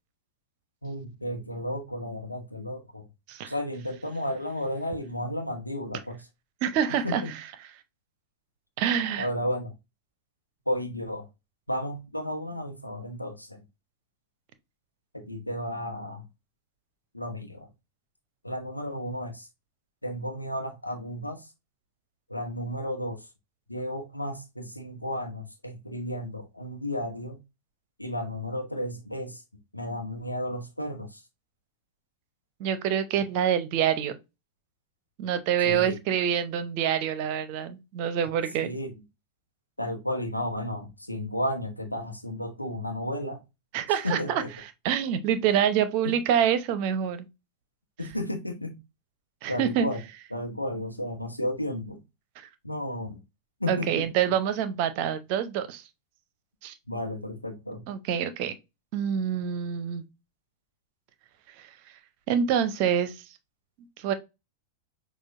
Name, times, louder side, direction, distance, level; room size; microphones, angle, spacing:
voice 1, 0.8-3.1 3.5-6.2 7.0-7.3 9.2-9.7 10.7-11.3 11.7-13.6 15.1-16.3 17.1-17.7 18.4-19.5 20.0-21.5 22.3-23.3 23.7-27.4 28.0-29.4 29.7-31.2 35.6-36.0 38.6-38.9 39.8-43.4 43.9-44.5 46.0-46.2 48.0-48.8 49.5-50.0 50.3-52.0 52.6-53.2 53.6-54.1 56.9-57.8, left 1 dB, 85° left, 0.9 m, -33 dB
voice 2, 6.6-7.2 8.8-9.3 32.6-34.2 35.2-38.7 43.7-44.4 44.8-47.3 49.4-49.9 53.7-55.8 56.6-56.7 57.9-58.5 58.9-60.0 62.3-63.2 64.0-64.1, right 9 dB, 45° right, 0.7 m, -26 dB
6.2 x 2.4 x 2.5 m
figure-of-eight pair, 90°, 0 cm